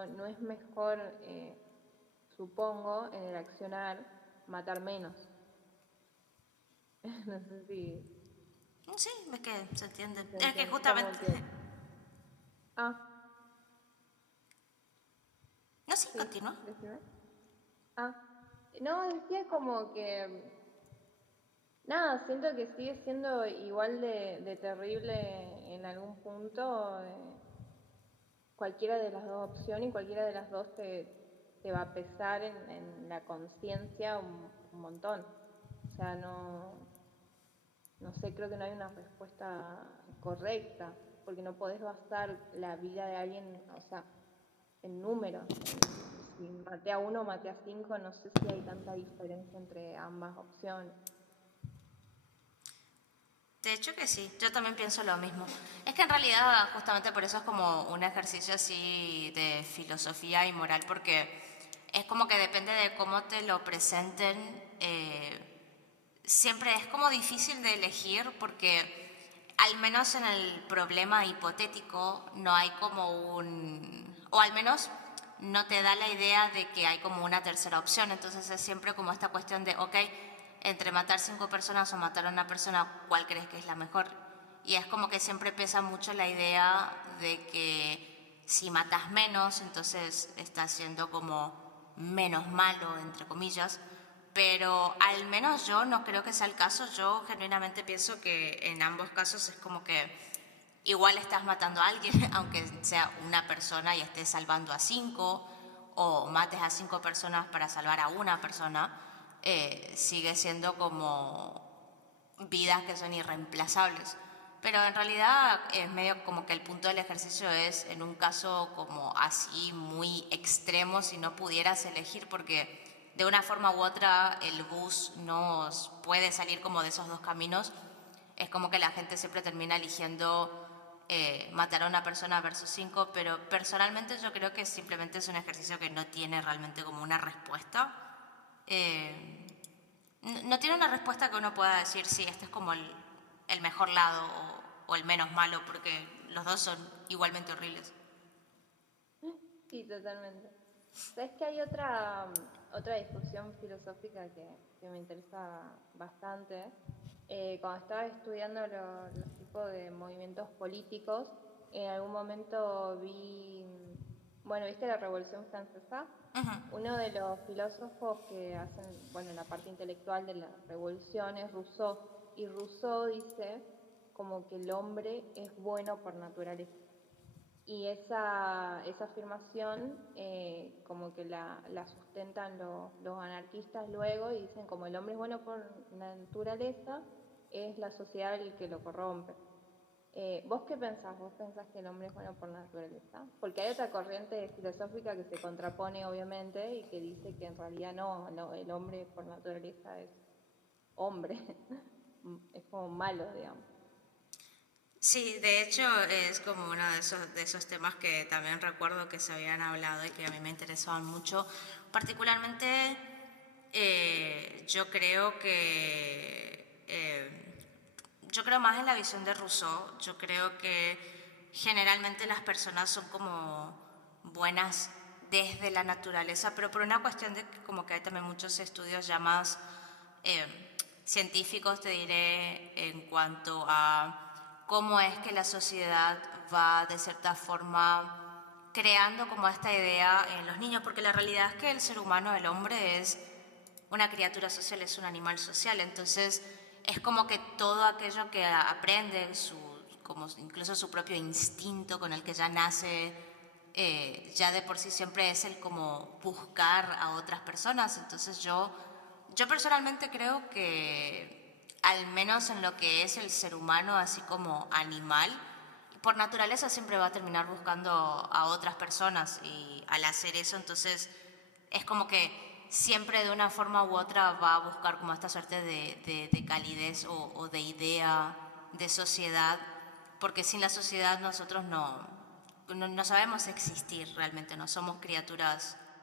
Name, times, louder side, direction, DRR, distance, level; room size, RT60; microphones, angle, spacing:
voice 1, 0.0-1.6 2.4-4.0 4.5-5.2 7.0-8.0 10.2-11.4 12.8-13.0 16.1-16.3 16.6-17.0 18.0-18.2 18.7-20.5 21.8-27.4 28.6-31.1 31.6-35.2 36.0-36.9 38.0-40.9 41.3-44.0 44.8-45.8 46.4-50.9 149.2-149.4 149.7-150.5 151.2-156.7 157.3-159.3 159.5-161.3 161.7-164.0 164.4-166.1 166.7-172.0 172.4-173.6 174.2-176.7 177.7-187.0 187.5-189.2 190.1-200.1 201.0-201.8 202.2-203.6, equal, 5° right, 11 dB, 0.6 m, -41 dB
voice 2, 8.9-11.4 15.9-16.5 35.9-36.1 45.6-45.8 52.7-52.8 53.6-61.5 61.9-65.4 66.2-68.9 69.6-74.9 75.4-80.3 80.6-84.1 84.6-88.0 88.5-91.5 92.0-94.1 94.3-100.3 100.8-105.7 106.0-111.5 112.4-114.1 114.6-122.7 123.2-127.9 128.4-130.5 131.1-137.9 138.7-139.5 140.2-143.0 143.5-144.6 144.9-147.9 151.0-151.1 159.1-159.2 166.3-166.6 205.0-213.0 213.7-216.6 216.9-217.4 218.2-223.7 224.2-224.9 225.2-230.7 231.1-234.1 234.7-238.1 238.7-243.1 243.9-246.6 246.9-253.1 253.7-258.9 259.3-261.3 261.8-265.4 266.0-271.2 271.7-272.3 272.7-278.3 278.7-279.6 280.2-282.2 282.7-285.7, left 7 dB, 60° left, 13 dB, 0.7 m, -32 dB
26.5 x 14.5 x 3.0 m, 2.6 s
cardioid pair, 60°, 34 cm